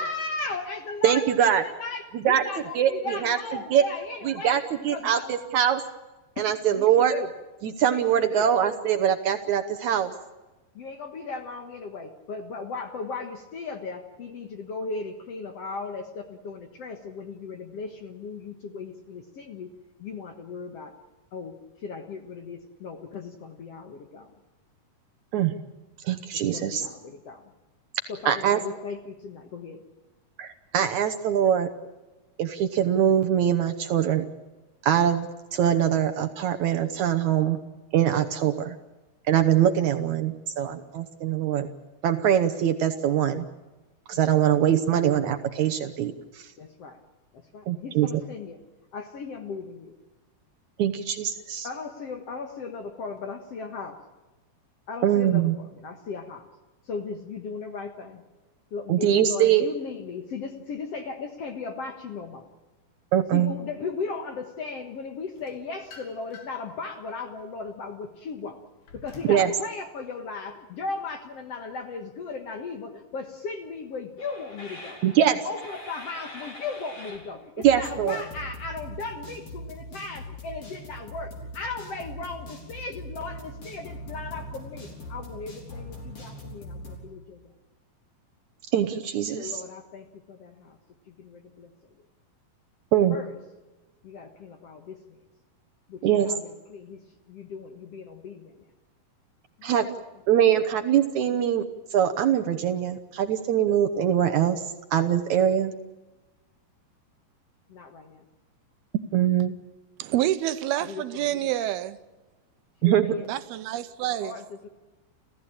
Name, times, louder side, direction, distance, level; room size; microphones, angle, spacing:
voice 1, 0.0-4.6 4.9-5.3 6.4-7.3 7.8-8.5 10.7-19.7 20.0-21.0 21.3-24.3 26.3-27.4 28.1-29.8 38.3-38.5 44.1-45.0 46.6-47.0 47.3-48.6 48.9-49.9 51.6-54.0 54.9-56.5 56.8-58.2 58.7-62.5 63.3-68.6 68.9-75.0 75.4-87.5 89.4-90.8 91.1-91.9 93.1-93.4 94.0-95.2 95.9-97.0 97.3-98.7 99.6-100.0 107.7-108.3 110.8-111.5 112.8-113.3 114.0-114.7, left 4 dB, 55° left, 1.9 m, -37 dB
voice 2, 1.0-1.6 2.3-2.4 2.8-3.4 3.7-3.8 4.2-5.8 6.4-7.2 7.6-10.1 25.3-25.6 26.0-26.9 28.3-28.6 30.4-31.7 32.4-34.3 34.8-37.6 37.9-38.8 39.3-41.7 42.0-43.5 44.1-46.5 47.7-48.1 50.8-51.7 55.0-55.6 58.9-59.7 63.1-63.5 69.3-69.5 75.0-75.4 77.6-78.2 88.7-89.6 92.9-93.2 96.0-96.3 99.6-99.9 100.3-101.6 101.9-104.6 104.9-105.7 109.1-109.6 112.8-113.1, right 10 dB, 70° right, 1.9 m, -23 dB
sound 1, 65.3-66.7 67.2-69.5, left 4 dB, 70° left, 5.3 m, -49 dB
sound 2, 74.2-77.2 77.6-87.0, equal, 40° left, 5.8 m, -41 dB
voice 3, 110.0-112.0 113.3-114.3, right 13 dB, 90° right, 2.9 m, -27 dB
30.0 x 15.0 x 8.8 m
omnidirectional pair, 4.3 m